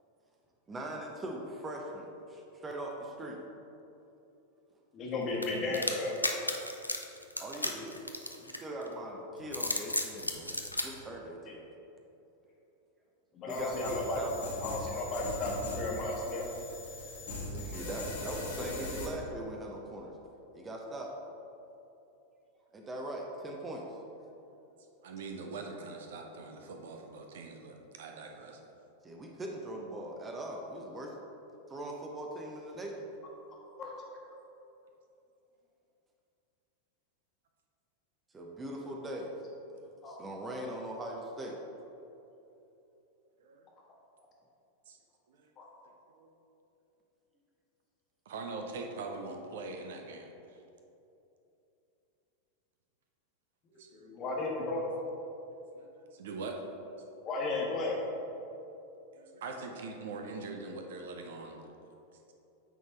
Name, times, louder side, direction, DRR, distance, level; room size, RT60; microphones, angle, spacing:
voice 1, 0.7-3.4 7.4-8.0 8.4-10.5 10.8-11.7 13.5-14.4 17.5-20.1 20.5-21.1 22.7-23.9 29.0-31.1 31.7-33.0 38.3-39.4 40.1-41.6, right 1 dB, 15° right, 0 dB, 0.7 m, -41 dB
voice 2, 4.9-6.1 11.5-11.6 13.3-14.2 14.6-16.5 17.7-17.8 33.8-33.9 40.0-40.2 45.6-45.7 53.9-54.8 57.2-58.0, left 2 dB, 30° left, -2 dB, 1.3 m, -34 dB
sound 1, 5.4-8.9 9.4-10.9, left 1 dB, 85° left, 0.4 m, -34 dB
sound 2, 13.5-19.1, left 2 dB, 60° left, 1.4 m, -40 dB
voice 3, 25.0-28.6 43.4-43.7 44.9-45.0 45.3-45.5 46.1-46.4 48.3-50.3 53.8-54.1 55.7-56.6 59.1-61.6, right 3 dB, 60° right, 3 dB, 0.6 m, -43 dB
8.9 x 4.0 x 3.4 m, 2.9 s
figure-of-eight pair, 90°, 0 cm